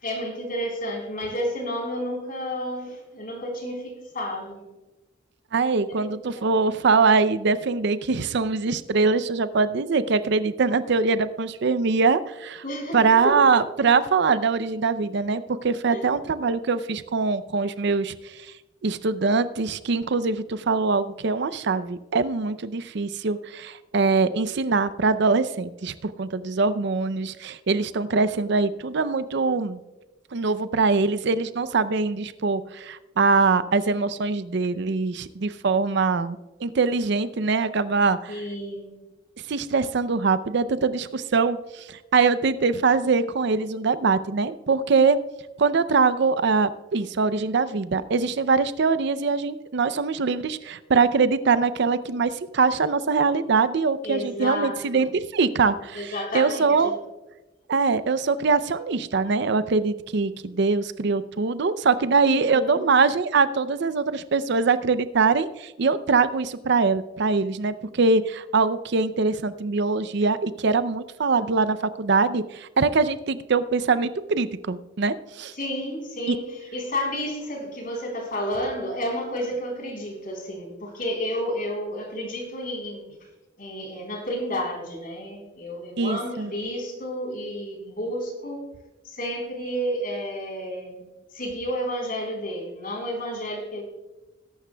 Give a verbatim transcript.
É muito interessante, mas esse nome eu nunca, eu nunca tinha fixado. Aí, quando tu for falar e defender que somos estrelas, tu já pode dizer que acredita na teoria da panspermia para para falar da origem da vida, né? Porque foi até um trabalho que eu fiz com, com os meus estudantes, que inclusive tu falou algo que é uma chave. É muito difícil é, ensinar para adolescentes por conta dos hormônios. Eles estão crescendo aí, tudo é muito novo para eles, eles não sabem ainda expor a, as emoções deles de forma inteligente, né? Acabar E se estressando rápido, é tanta discussão. Aí eu tentei fazer com eles um debate, né? Porque quando eu trago ah, isso, a origem da vida, existem várias teorias e a gente, nós somos livres para acreditar naquela que mais se encaixa à nossa realidade ou que a gente realmente se exato, identifica. Eu exatamente. sou é, eu sou criacionista, né? Eu acredito que, que Deus criou tudo, só que daí eu dou margem a todas as outras pessoas acreditarem e eu trago isso para el- para eles, né? Porque algo que é interessante em biologia e que era muito falado lá na faculdade era que a gente tem que ter um pensamento crítico, né? Sim, sim. E E sabe isso que você está falando? É uma coisa que eu acredito, assim, porque eu, eu acredito em, em- na Trindade, né? Eu, eu amo isso, Cristo e busco sempre é, seguir o evangelho dele, não o evangelho que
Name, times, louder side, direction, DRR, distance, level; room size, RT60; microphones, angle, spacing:
voice 1, 0.0-4.6 5.9-6.1 6.4-6.5 12.6-13.0 13.2-13.4 15.9-16.0 38.3-38.9 54.0-55.1 55.9-56.9 62.3-62.9 75.5-83.1 83.6-88.6 89.0-91.0 91.3-93.8, equal, 50° left, 1 dB, 3.9 m, -31 dB
voice 2, 5.5-12.6 12.9-18.1 18.8-29.8 30.3-38.4 39.5-45.2 45.6-57.0 57.7-75.5 76.3-76.4 86.0-86.5, right 4 dB, 65° right, 14 dB, 0.5 m, -23 dB
20.5 x 11.0 x 2.3 m, 1.1 s
head